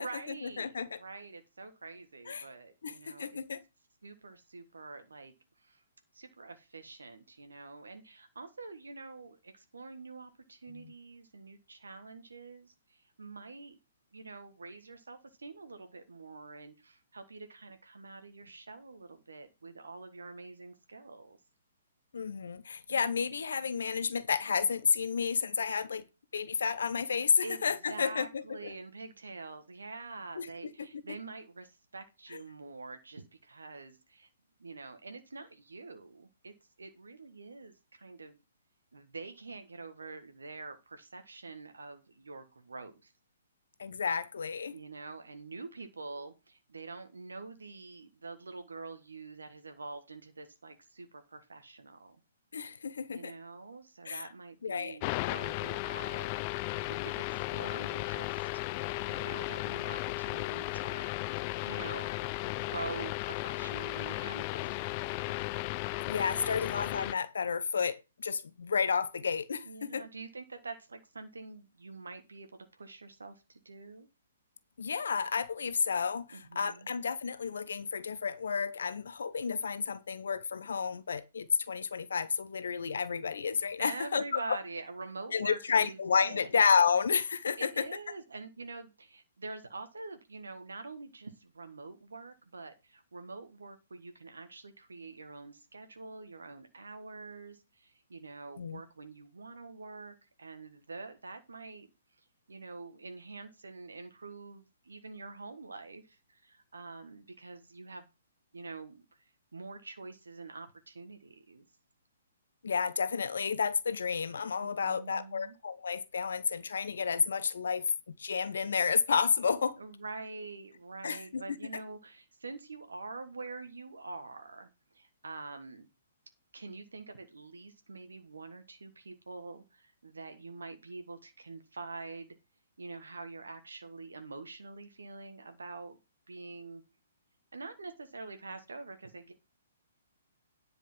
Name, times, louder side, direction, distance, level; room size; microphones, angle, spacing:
voice 1, 0.0-3.4 4.0-5.8 6.1-13.8 14.1-21.4 22.9-23.3 27.4-34.3 34.6-38.4 38.9-43.1 44.7-52.2 53.1-56.3 56.8-58.4 59.0-61.1 61.6-65.3 69.6-74.1 76.3-76.9 83.8-86.5 87.6-101.9 102.2-108.1 108.5-109.1 109.5-111.6 114.6-115.5 119.8-125.9 126.5-132.3 132.8-136.0 136.3-136.8 137.5-139.3, right 3 dB, 75° right, 1.5 m, -46 dB
voice 2, 0.6-1.0 2.3-2.4 2.8-3.6 10.7-10.9 22.1-26.0 26.3-28.7 30.4-30.5 30.8-30.9 32.3-32.4 43.8-44.7 52.5-53.3 54.1-54.3 54.6-55.0 66.1-70.0 74.8-84.4 85.3-87.9 98.6-98.8 112.6-119.8 121.0-121.4, left 6 dB, 65° left, 0.8 m, -31 dB
sound 1, 55.0-67.1, left 19 dB, 35° left, 0.4 m, -35 dB
10.5 x 5.2 x 6.0 m
figure-of-eight pair, 125°, 0 cm